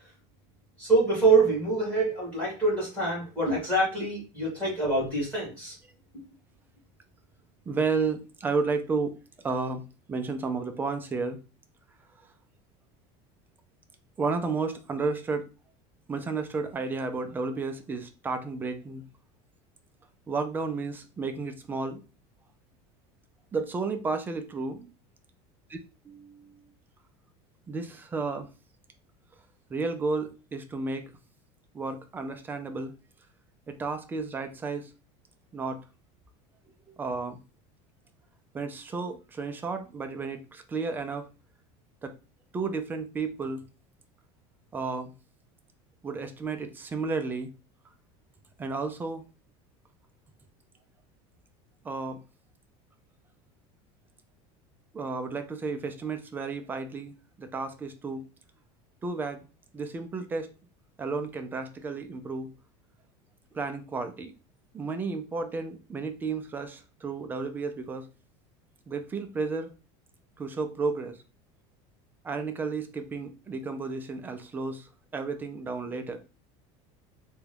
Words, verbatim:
So, before we move ahead, I would like to understand what exactly you think about these things. Well, I would like to uh, mention some of the points here. One of the most understood, misunderstood idea about W P S is starting breaking. Work down means making it small. That's only partially true. This uh, real goal is to make work understandable. A task is right size, not uh, when it's so, so short, but when it's clear enough that two different people uh, would estimate it similarly, and also uh, uh, I would like to say if estimates vary widely, the task is too too vague. The simple test alone can drastically improve planning quality. Many important many teams rush through W B S because they feel pressure to show progress. Ironically, skipping decomposition and slows everything down later.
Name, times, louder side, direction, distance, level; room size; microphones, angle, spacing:
voice 1, 0.8-5.8, right 3 dB, 10° left, 2.0 m, -25 dB
voice 2, 7.7-9.2 9.4-11.4 14.2-15.5 16.1-19.0 20.3-22.0 23.5-24.9 25.7-25.8 26.0-26.7 27.7-28.5 29.7-31.1 31.7-32.9 33.7-34.9 35.5-35.8 36.9-37.4 38.5-41.3 42.0-42.1 42.5-43.6 44.7-45.1 46.0-47.5 48.6-49.2 51.8-52.2 54.9-58.2 59.0-59.5 59.7-60.5 61.0-62.5 63.5-64.3 64.7-68.1 68.9-69.7 70.4-71.2 72.2-76.2, right 4 dB, 15° right, 0.3 m, -32 dB
3.5 x 2.3 x 3.3 m
cardioid pair, 160°, 15 cm